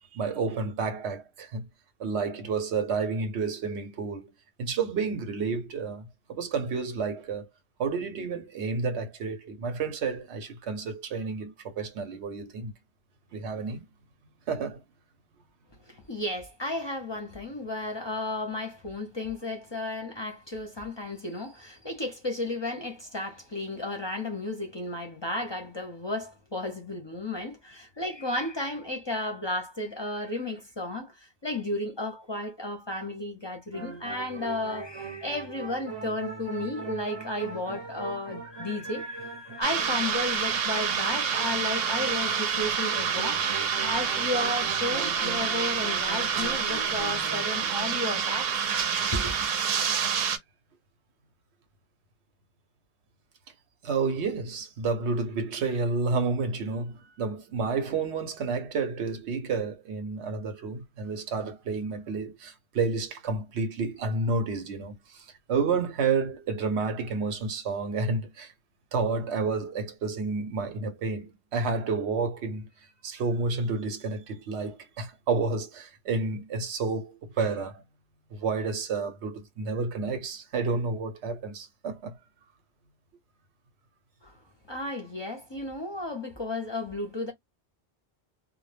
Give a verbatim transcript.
my open backpack like it was uh, diving into a swimming pool. Instead of being relieved, uh, I was confused like, uh, how did it even aim that accurately? My friend said I should consider training it professionally. What do you think? Do you have any? Yes, I have one thing where uh, my phone thinks it's an actor sometimes, you know, like especially when it starts playing a random music in my bag at the worst possible moment. Like one time it uh, blasted a remix song, like during a quiet uh, family gathering, and uh, everyone turned to me like I bought a D J. I fumbled with my bag uh, like I was replacing a bomb. As we are saying, there were a large view with a sudden audio attacks. Oh yes, the Bluetooth betrayal moment. You know, the my phone once connected to a speaker in another room, and we started playing my play, playlist completely unnoticed. You know, everyone heard a dramatic, emotional song and thought I was expressing my inner pain. I had to walk in slow motion to disconnect it, like I was in a soap opera. Why does uh, Bluetooth never connects? I don't know what happens. Ah, yes, you know, uh, because of Bluetooth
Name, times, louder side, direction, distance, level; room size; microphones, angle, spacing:
voice 1, 0.0-1.7 2.0-4.3 4.6-7.5 7.8-12.7 13.3-13.8 14.5-14.8 53.8-68.5 68.9-72.7 73.0-77.8 78.3-82.2, right 4 dB, 90° right, 1.0 m, -30 dB
voice 2, 15.9-43.4 43.8-48.5 49.1-49.4 84.2-84.4 84.7-87.3, left 2 dB, 35° left, 0.5 m, -33 dB
sound 1, 33.7-47.5, right 5 dB, 30° right, 0.6 m, -41 dB
sound 2, 39.6-50.4, right 7 dB, 65° right, 0.8 m, -28 dB
2.1 x 2.0 x 3.2 m
omnidirectional pair, 1.1 m